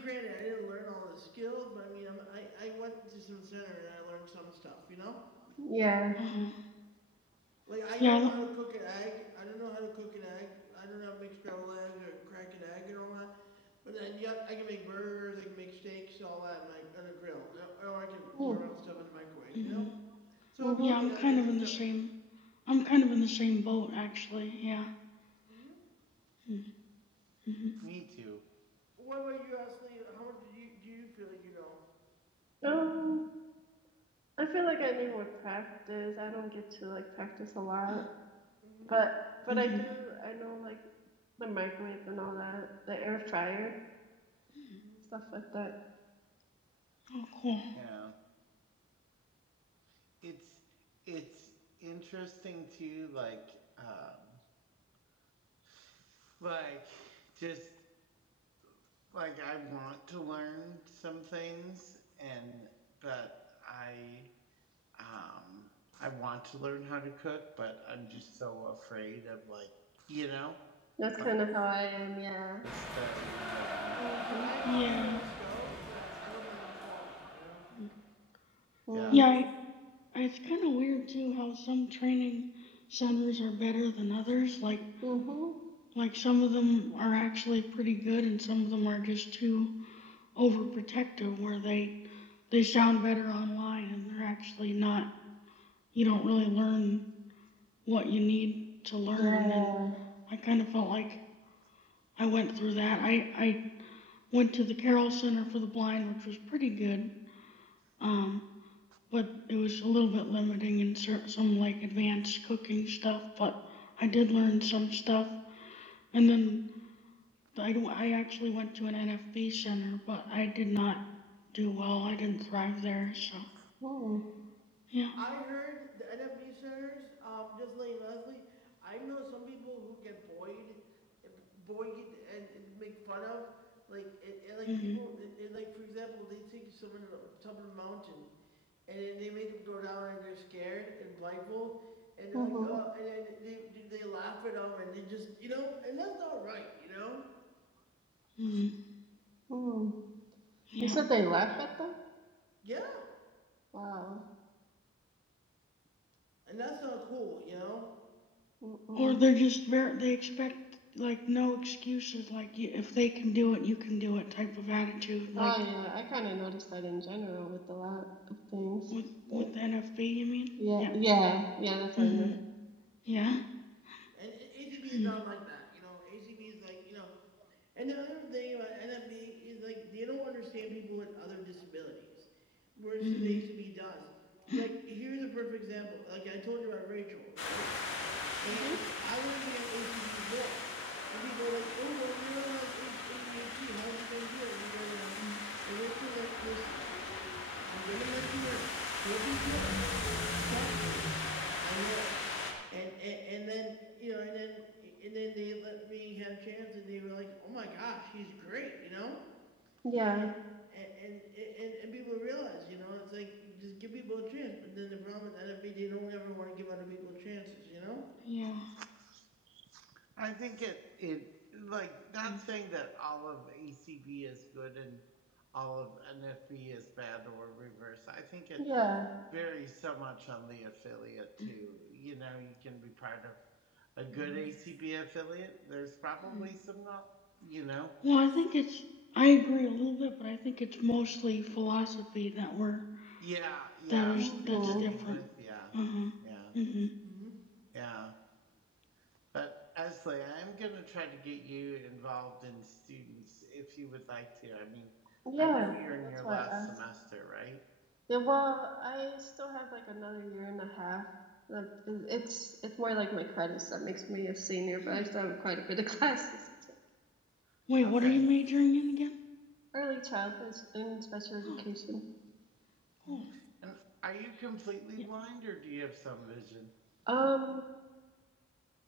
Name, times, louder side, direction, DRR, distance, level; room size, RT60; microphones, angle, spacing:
voice 1, 0.0-5.2 7.7-13.4 13.8-19.9 20.5-21.7 25.5-25.8 29.0-31.8 38.6-39.0 44.8-45.0 47.5-47.6 74.1-77.6 125.1-130.8 131.2-133.5 133.9-138.3 138.9-141.7 142.2-147.2 152.6-153.0 156.5-157.9 174.1-177.1 177.8-182.2 182.8-184.1 184.5-187.7 188.0-190.6 191.1-196.9 197.7-199.8 200.3-201.0 201.6-209.2 210.1-210.3 210.7-218.0 234.1-234.5 247.0-247.3 273.1-273.3, right 2 dB, 50° right, 4 dB, 1.4 m, -43 dB
voice 2, 5.6-6.2 18.4-18.6 20.6-21.0 32.6-33.2 34.4-38.0 38.9-39.1 39.4-40.8 41.4-43.7 45.1-45.7 71.0-72.6 74.0-74.5 78.9-79.3 85.0-85.5 99.2-100.0 123.8-124.2 142.3-142.8 149.5-149.9 150.8-152.0 153.7-154.2 158.6-159.2 165.4-168.1 168.5-169.0 169.3-169.5 170.6-172.3 188.5-188.8 209.8-210.3 228.6-229.1 244.2-244.9 255.3-255.7 256.2-256.7 258.1-261.0 261.5-266.3 269.7-272.0 277.1-277.6, right 2 dB, 25° right, 7 dB, 0.6 m, -34 dB
voice 3, 6.2-6.6 8.0-8.3 19.5-19.9 20.8-22.1 22.7-24.9 26.5-26.7 27.5-27.7 37.9-38.1 39.5-39.9 44.6-44.8 47.1-47.8 74.7-75.2 77.7-77.9 79.1-79.4 80.1-82.4 82.9-84.8 86.0-92.3 92.5-95.1 96.0-97.0 97.9-98.6 98.8-99.7 100.3-101.2 102.2-107.1 108.0-108.4 109.1-116.6 117.6-121.0 121.5-123.5 124.9-125.2 134.7-135.0 148.4-148.8 150.7-151.0 159.0-160.6 161.0-165.5 168.9-170.5 170.8-170.9 172.0-172.4 173.1-173.5 173.9-174.1 174.9-175.1 183.0-183.4 184.5-184.7 195.2-195.4 218.3-218.7 222.3-222.4 231.4-231.5 236.3-236.5 238.0-238.8 239.1-243.2 243.9-245.2 245.7-246.1 246.5-246.9 264.8-265.1 267.7-269.1 271.4-271.7 273.1-273.3, left 3 dB, 35° left, 11 dB, 0.4 m, -31 dB
voice 4, 27.8-28.4 47.7-48.2 50.2-50.6 51.1-51.5 51.8-54.4 55.7-57.7 58.6-58.7 59.1-62.7 63.0-64.3 64.9-69.7 70.0-70.6 71.2-71.3 72.6-74.0 78.9-79.3 112.0-112.1 123.6-123.7 148.5-148.6 218.8-225.0 225.5-228.7 229.3-233.4 233.8-237.1 237.4-237.9 243.2-245.8 246.2-246.6 247.7-248.2 249.3-254.9 255.4-257.6 267.8-268.2 273.3-276.7, right 6 dB, 80° right, 13 dB, 0.4 m, -44 dB
sound 1, 72.6-77.8, equal, ahead, 2.0 m, -41 dB
sound 2, 187.4-202.5, left 3 dB, 70° left, 1.9 m, -38 dB
12.0 x 11.5 x 4.4 m, 1.3 s
head